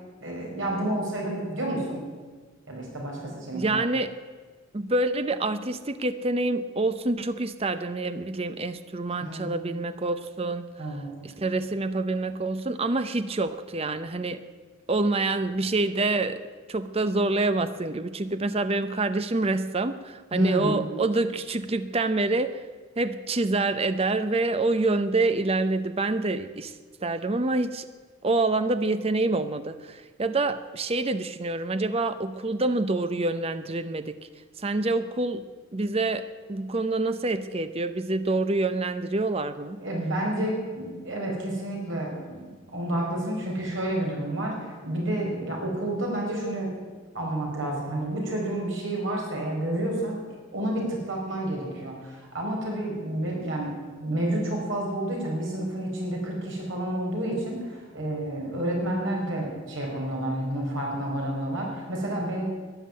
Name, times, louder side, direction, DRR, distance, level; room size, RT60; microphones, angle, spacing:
voice 1, 0.2-2.0 2.7-3.8 9.1-9.5 10.8-11.1 20.3-20.8 39.8-46.7 47.1-50.2 50.5-53.7 54.0-62.4, right 1 dB, 70° right, -1 dB, 4.5 m, -30 dB
voice 2, 3.5-4.2 4.7-10.9 11.2-14.4 14.9-16.4 16.7-22.7 23.0-26.7 27.0-27.8 28.2-34.2 34.6-35.5 35.7-39.8, right 2 dB, 30° right, 11 dB, 0.6 m, -27 dB
13.0 x 11.0 x 9.6 m, 1.5 s
head